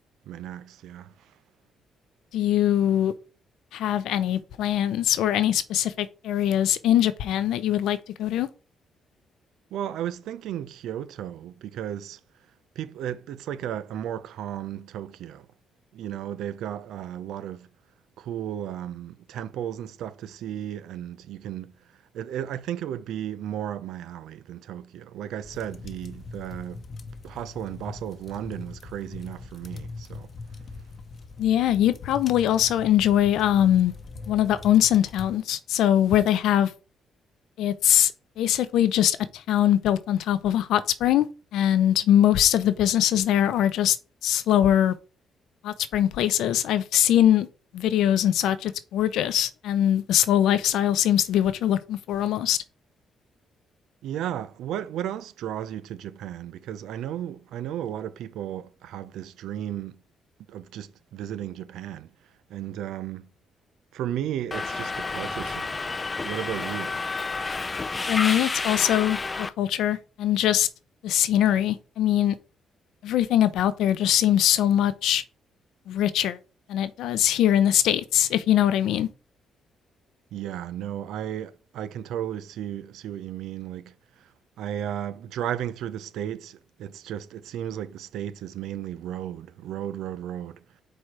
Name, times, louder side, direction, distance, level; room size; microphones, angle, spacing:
voice 1, 0.3-1.3 9.7-12.2 12.8-15.5 15.9-17.7 18.2-21.7 22.1-26.9 27.2-30.3 54.0-60.0 60.5-62.1 62.5-63.3 63.9-65.8 66.2-67.0 80.3-84.3 84.6-90.6, right 10 dB, 85° right, 0.5 m, -34 dB
voice 2, 2.3-3.1 3.7-8.5 31.4-33.9 34.3-36.7 37.6-38.1 38.4-44.0 44.2-44.9 45.6-47.5 47.7-52.6 68.1-70.7 71.0-72.4 73.0-75.2 75.9-76.4 76.7-79.1, left 11 dB, 85° left, 0.6 m, -22 dB
sound 1, 25.4-35.4, left 3 dB, 40° left, 0.8 m, -42 dB
Subway metro underground, 64.5-69.5, left 3 dB, 25° left, 0.4 m, -30 dB
4.9 x 4.3 x 6.0 m
cardioid pair, 90°, 0 cm